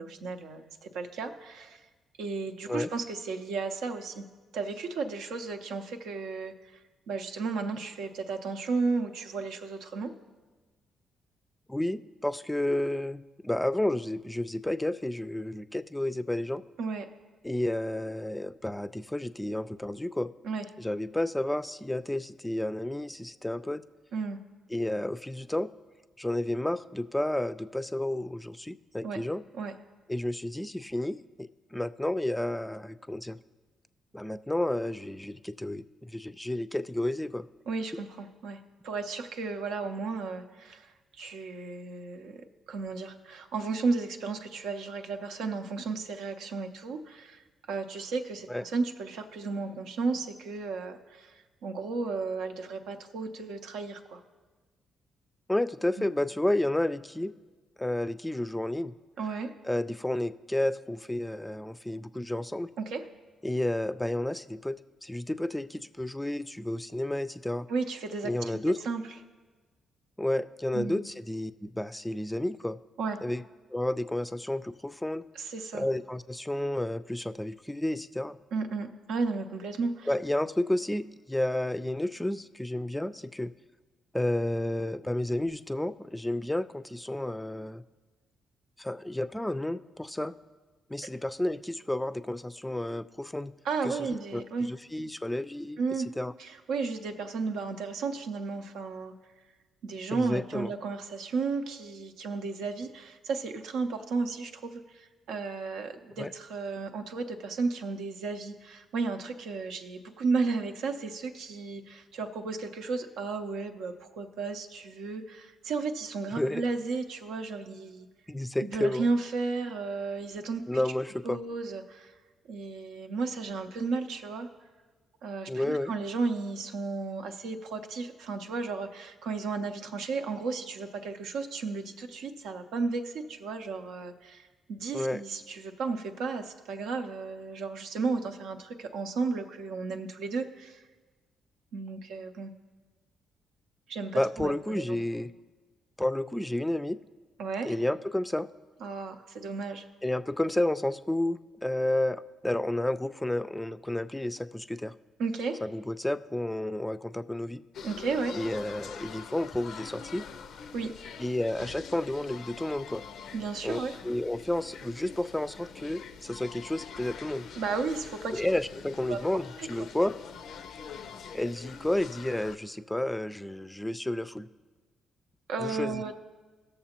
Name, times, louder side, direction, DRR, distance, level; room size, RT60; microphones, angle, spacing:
voice 1, 0.0-1.8 2.2-4.2 4.5-6.8 7.1-10.1 16.8-17.1 20.4-20.6 24.1-24.4 29.0-29.2 29.5-29.7 37.7-38.6 38.8-42.4 42.7-54.2 56.0-56.1 59.2-59.5 62.8-63.0 67.7-68.6 68.8-69.0 70.7-71.0 73.0-73.2 75.3-75.9 78.5-80.1 93.6-94.7 95.8-96.1 96.4-99.1 99.8-118.1 118.6-120.6 121.2-122.1 122.5-124.5 125.2-140.8 141.7-142.5 143.9-145.0 147.4-147.7 148.8-149.9 155.2-155.6 157.8-158.4 160.7-160.9 163.3-164.0 167.5-168.5 169.1-169.2 169.6-169.7 175.5-176.1, right 4 dB, 80° right, 5 dB, 0.7 m, -33 dB
voice 2, 11.7-16.6 17.4-20.3 20.8-23.8 24.7-25.7 26.2-29.4 30.1-33.4 34.1-37.5 48.5-48.6 55.5-57.3 57.8-58.9 59.6-62.7 63.4-67.7 68.2-68.8 70.2-72.8 73.2-73.4 73.7-75.2 75.7-78.4 80.1-83.5 84.1-87.8 88.8-90.3 90.9-93.5 93.8-95.8 96.2-96.3 100.1-100.7 106.2-106.3 116.3-116.6 118.3-119.1 120.7-121.4 125.5-125.9 134.9-135.2 144.1-145.3 146.0-147.0 147.6-148.5 150.0-154.9 155.6-157.6 158.3-160.3 161.2-163.0 163.6-167.5 168.3-170.1 171.3-174.5 175.6-176.1, left 1 dB, 10° left, 14 dB, 0.4 m, -31 dB
sound 1, 157.7-172.6, left 6 dB, 75° left, 0.4 m, -45 dB
17.0 x 6.7 x 2.9 m, 1.3 s
supercardioid pair, 70°, 0 cm